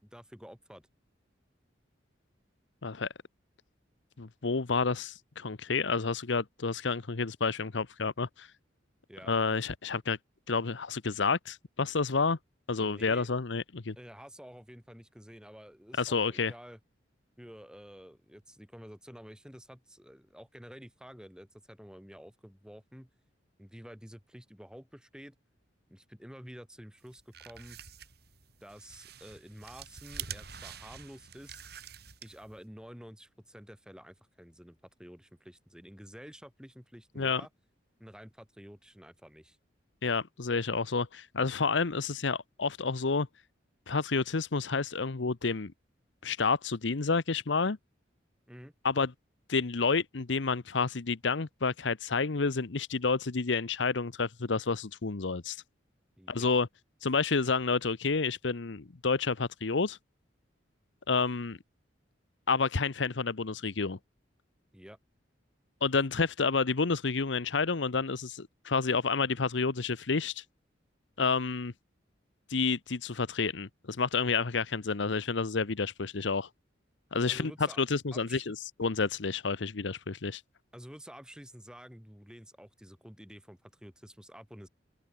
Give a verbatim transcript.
dafür geopfert. Wo war das konkret? Also hast du gerade, du hast gerade ein konkretes Beispiel im Kopf gehabt, ne? Ja. Äh, ich ich habe gerade, glaube, hast du gesagt, was das war? Also wer das Nee, war? Nee, okay. äh, hast du auch auf jeden Fall nicht gesehen, aber ist Achso, auch okay. egal für äh, jetzt die Konversation. Aber ich finde, es hat äh, auch generell die Frage in letzter Zeit nochmal mir aufgeworfen, inwieweit diese Pflicht überhaupt besteht. Und ich bin immer wieder zu dem Schluss gekommen, dass äh, in Maßen er zwar harmlos ist, ich aber in neunundneunzig Prozent der Fälle einfach keinen Sinn in patriotischen Pflichten sehe. In gesellschaftlichen Pflichten Ja, ja, in rein patriotischen einfach nicht. ja, sehe ich auch so. Also vor allem ist es ja oft auch so, Patriotismus heißt irgendwo dem Staat zu dienen, sag ich mal. Mhm. Aber den Leuten, denen man quasi die Dankbarkeit zeigen will, sind nicht die Leute, die dir Entscheidungen treffen für das, was du tun sollst. Ja. Also zum Beispiel sagen Leute, okay, ich bin deutscher Patriot, ähm, aber kein Fan von der Bundesregierung. Ja. Und dann trifft aber die Bundesregierung eine Entscheidung und dann ist es quasi auf einmal die patriotische Pflicht, ähm, die, die zu vertreten. Das macht irgendwie einfach gar keinen Sinn. Also ich finde, das ist sehr widersprüchlich auch. Also ich Also finde, würdest du Patriotismus an sich absch ist grundsätzlich häufig widersprüchlich. also würdest du abschließend sagen, du lehnst auch diese Grundidee vom Patriotismus ab und es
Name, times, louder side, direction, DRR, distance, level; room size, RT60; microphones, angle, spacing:
voice 1, 0.0-0.8 9.1-9.4 12.8-13.3 14.0-16.8 17.4-23.1 23.6-25.4 25.9-27.8 28.6-31.6 32.2-37.5 38.0-39.6 48.5-48.7 56.2-56.5 64.7-65.0 77.3-77.8 78.1-78.5 80.7-84.7, equal, 5° right, 5.7 m, -50 dB
voice 2, 4.2-8.5 9.3-10.2 10.5-12.4 12.7-13.9 16.0-16.5 37.2-37.4 40.0-43.3 43.9-45.7 46.2-47.8 48.8-49.1 49.5-55.6 56.3-56.7 57.0-60.0 61.1-61.6 62.5-64.0 65.8-70.4 71.2-71.7 72.5-76.5 77.1-77.5 77.8-80.4, left 4 dB, 75° left, 0.9 m, -29 dB
sound 1, 27.1-32.6, right 8 dB, 60° right, 6.9 m, -46 dB
open air
head